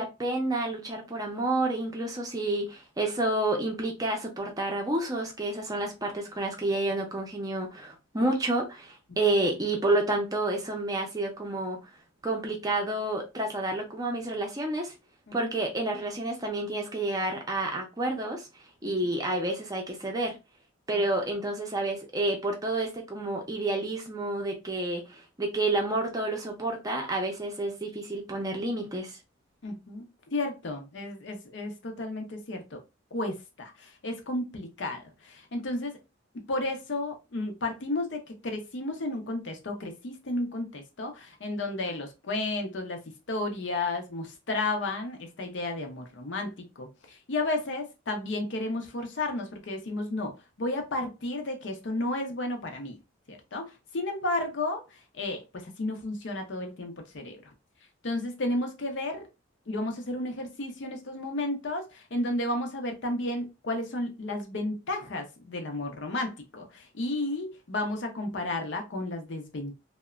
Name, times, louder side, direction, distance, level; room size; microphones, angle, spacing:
voice 1, 0.0-11.8 12.2-14.9 15.3-18.5 18.8-20.3 20.9-29.2, right 2 dB, 20° right, 0.5 m, -29 dB
voice 2, 29.6-32.8 33.1-36.0 36.5-43.0 43.3-50.3 50.6-53.0 53.3-57.4 58.0-59.3 59.7-69.7, left 2 dB, 60° left, 0.6 m, -33 dB
2.8 x 2.1 x 2.3 m
head